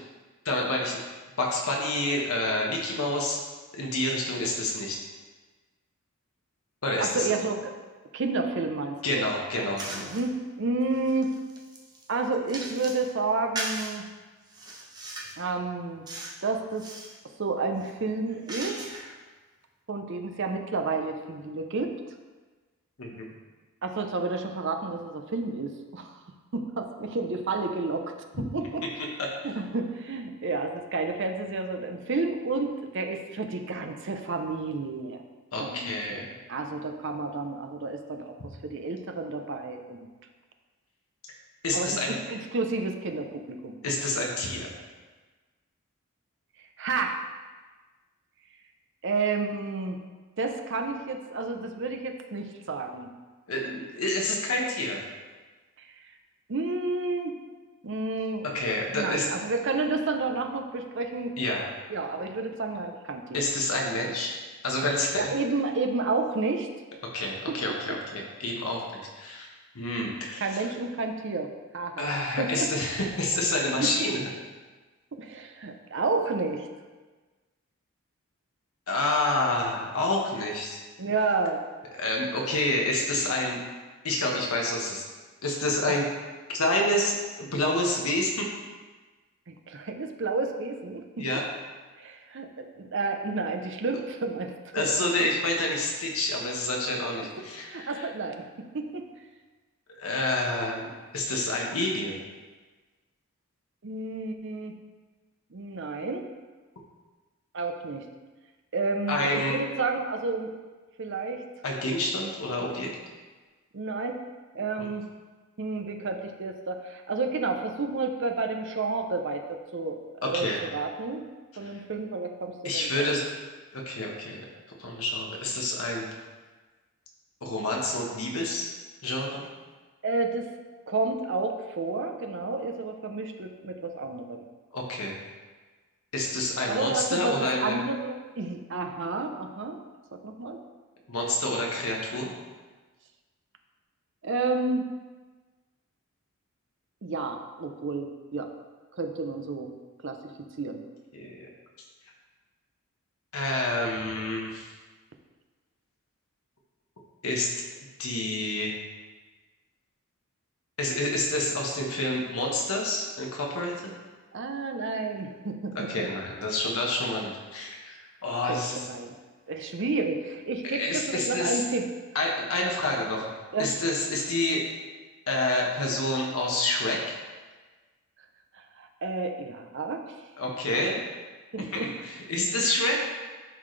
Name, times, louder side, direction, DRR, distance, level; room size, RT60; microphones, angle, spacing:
voice 1, 0.4-1.0 1.4-3.4 3.7-5.0 6.8-7.3 9.0-10.1 23.0-23.2 28.3-28.4 29.2-29.3 35.5-36.3 41.6-42.2 43.8-44.7 53.5-55.0 58.4-59.3 61.4-61.7 63.3-64.4 64.6-65.3 67.1-69.5 69.7-70.7 72.0-74.3 78.9-80.8 81.9-83.6 84.0-85.0 85.4-86.1 86.5-88.5 91.2-91.4 93.9-94.0 94.7-98.1 99.9-102.2 109.1-109.6 111.6-112.9 114.8-114.9 120.2-120.6 121.7-121.8 122.6-123.2 123.7-124.4 124.8-126.1 127.4-128.7 129.0-129.5 134.7-135.2 136.1-137.8 141.1-142.3 151.1-151.5 153.3-154.7 157.2-157.6 158.0-158.7 160.8-163.9 165.9-168.8 170.7-171.6 172.1-173.3 173.6-174.6 175.3-177.1 180.4-181.0 181.6-183.0, left 1 dB, 85° left, -1 dB, 1.3 m, -28 dB
voice 2, 7.0-7.6 8.1-9.3 10.0-11.3 12.1-14.0 15.4-16.0 16.4-16.9 17.4-18.8 19.9-21.9 23.8-26.1 26.5-28.1 28.5-28.8 29.4-35.2 35.6-36.2 36.5-38.3 38.6-40.0 41.7-42.0 42.3-43.7 46.8-47.2 49.0-50.0 50.4-53.1 55.8-55.9 56.5-57.4 57.8-58.5 58.9-61.4 61.9-63.4 65.2-66.7 67.5-67.8 70.4-72.7 73.8-74.0 75.1-76.7 81.0-81.6 89.5-91.2 92.0-95.3 97.4-99.0 103.8-104.7 105.5-106.3 107.5-108.0 108.7-110.5 111.0-111.4 113.7-114.2 114.5-115.1 115.6-121.3 121.6-123.1 130.0-130.5 130.9-134.4 136.6-139.8 140.1-140.6 144.2-144.8 147.0-148.5 149.0-149.7 150.0-150.8 164.3-166.1 168.5-169.1 169.5-171.9 173.5-173.7 178.8-180.2 181.5-181.9, right 3 dB, 60° right, 5 dB, 0.7 m, -30 dB
sound 1, 9.8-10.3 10.8-13.1 13.5-14.0 14.5-15.4 16.1-16.4 16.7-17.2 17.7-19.2, right 1 dB, 20° right, 0.8 m, -38 dB
10.5 x 4.1 x 3.3 m, 1.3 s
head